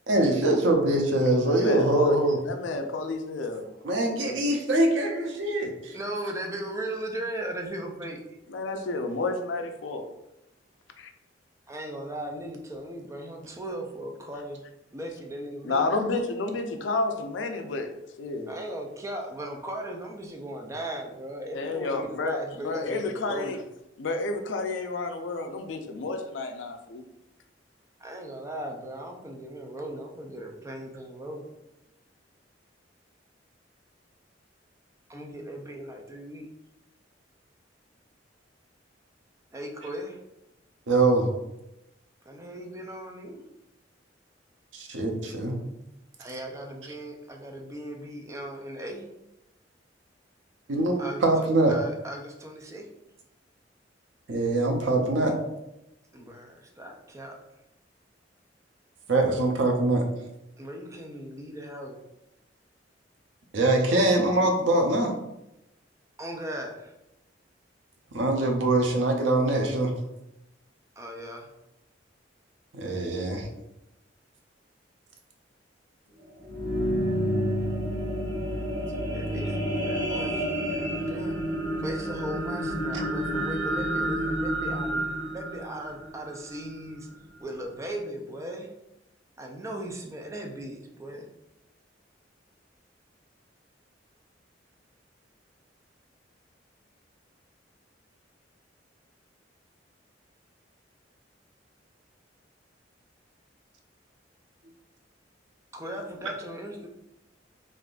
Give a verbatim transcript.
Man, shut your bitch ass up. You a hoe. That man police in here. Man, get these stink ass shit. No, that bitch real as hell. That shit was fake. Man, that shit was March ninety-four. I ain't gonna lie, nigga told me bring him twelve for a car. Lucky that nigga. Nah, them bitches, them bitches cost some money, but shit. I ain't gonna count, but them cars, them bitches going down, bro. Damn, yo, bro, bro, every car ain't, bro, every car they ain't around the world, them bitches more than ninety-nine, fool. I ain't gonna lie, bro. I'm finna get me a roller. I'm finna get a plain thing roller. I'm gonna get that bitch in like three weeks. Hey, Clay. Yo. How the hell you been on, nigga? Shit, shit. Hey, I got a B, I got a B and B um, in the A. You know I'm popping out. August twenty-sixth. Yeah, I'm popping out. Bro, stop cap. Facts, I'm popping out. Bro, you can't even leave the house. Yeah, I can. I'm out the block now. Oh, God. I'm just bullshitting. I get on that show. Oh, yeah? Yeah, yeah. Place the whole mountain now. But for wake up, let me let me out of let me out of out of seas with a baby, boy. I know he smelled that bitch, boy. Quay, I forgot your Instagram.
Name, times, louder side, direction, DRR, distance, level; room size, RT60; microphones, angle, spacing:
voice 1, 0.1-2.4 3.8-6.0 40.9-41.3 44.7-45.6 50.7-51.7 54.3-55.3 59.1-60.0 63.5-65.1 68.1-69.9 72.7-73.5 78.9-79.4 80.1-80.3, right 2 dB, 90° right, 2 dB, 0.6 m, -23 dB
voice 2, 1.5-2.2 2.4-3.6 8.5-10.0 11.0-11.1 15.6-17.9 18.2-18.5 21.5-23.6 24.0-27.0, left 3 dB, 85° left, 6 dB, 0.4 m, -30 dB
voice 3, 5.9-8.2 11.7-14.6 14.9-15.8 18.5-23.6 28.0-31.5 35.1-36.5 39.5-40.2 42.3-43.4 46.2-49.1 51.0-51.3 51.7-52.9 56.1-57.3 60.6-62.0 66.2-66.9 71.0-71.5 79.1-81.4 81.8-85.0 85.3-87.1 87.4-88.7 89.4-91.3 105.7-106.9, right 1 dB, 15° right, 1 dB, 0.4 m, -37 dB
sound 1, 76.2-86.7 87.3-87.4, equal, 60° right, 1.1 m, -29 dB
3.5 x 2.5 x 2.4 m, 0.88 s
head